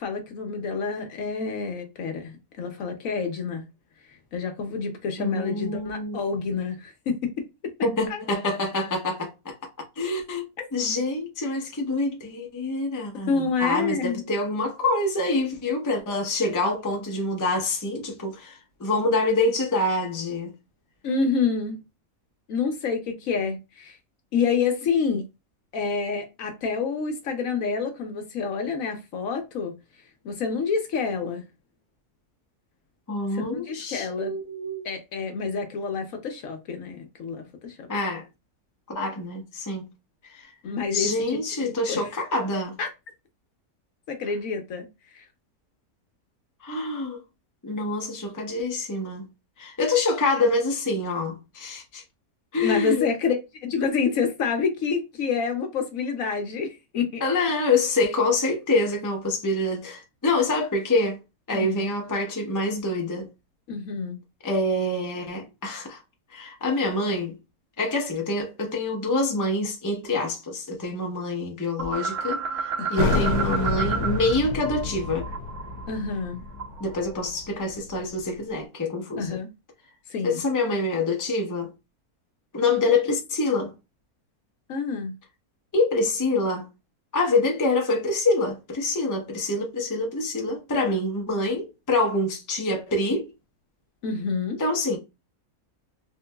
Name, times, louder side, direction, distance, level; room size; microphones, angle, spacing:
voice 1, 0.0-3.6 4.3-7.7 8.1-8.2 10.6-10.7 13.3-14.2 21.0-21.8 22.5-24.0 24.3-25.2 25.7-29.7 30.2-31.4 33.3-34.3 34.8-37.8 40.6-42.1 42.8-42.9 44.1-44.9 45.1-45.2 52.6-57.2 61.5-61.8 63.7-64.2 72.8-73.2 75.9-76.4 79.2-79.5 80.1-80.4 84.7-85.1 94.0-94.6, left 5 dB, 65° left, 1.1 m, -28 dB
voice 2, 5.2-6.2 7.8-9.5 10.0-20.5 33.1-34.9 37.9-38.2 38.9-39.8 40.3-40.5 40.9-42.7 46.6-47.2 47.6-49.3 49.6-52.0 52.5-53.1 57.2-61.2 61.5-63.3 64.4-66.0 66.3-67.3 67.8-72.4 72.9-75.3 76.8-79.4 80.2-81.7 82.5-83.7 85.7-86.7 87.1-93.3 94.6-95.0, left 2 dB, 20° left, 0.5 m, -26 dB
sound 1, 71.8-74.4 74.6-76.9, right 5 dB, 65° right, 0.9 m, -31 dB
sound 2, 73.0-78.3, left 4 dB, 90° left, 1.2 m, -29 dB
3.7 x 2.7 x 2.3 m
omnidirectional pair, 1.6 m